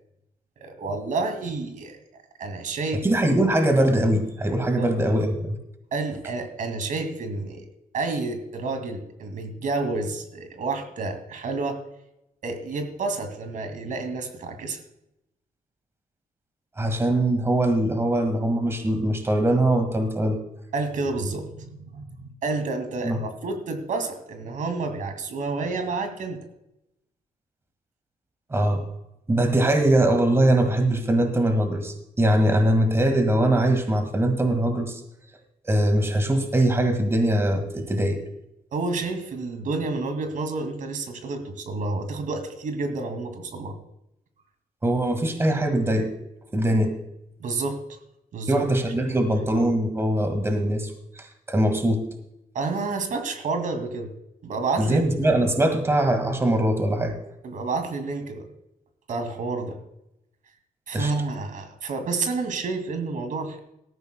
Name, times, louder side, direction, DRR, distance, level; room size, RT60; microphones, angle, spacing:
voice 1, 0.6-2.0 2.4-3.0 4.8-4.9 5.9-7.6 7.9-11.8 12.4-14.8 20.7-26.4 38.7-43.8 47.4-48.0 48.3-48.6 49.1-49.4 52.5-54.1 54.4-55.0 57.4-58.5 59.1-59.8 60.9-63.6, right 3 dB, 65° right, 7 dB, 2.2 m, -29 dB
voice 2, 3.0-5.6 16.8-20.4 23.0-23.2 28.5-28.8 29.3-35.0 35.6-38.2 44.8-46.1 46.5-47.0 48.5-52.1 54.8-57.2 60.9-61.1, right 1 dB, 20° right, 6 dB, 1.8 m, -22 dB
18.5 x 14.0 x 2.2 m, 0.83 s
wide cardioid pair, 150°, 14 cm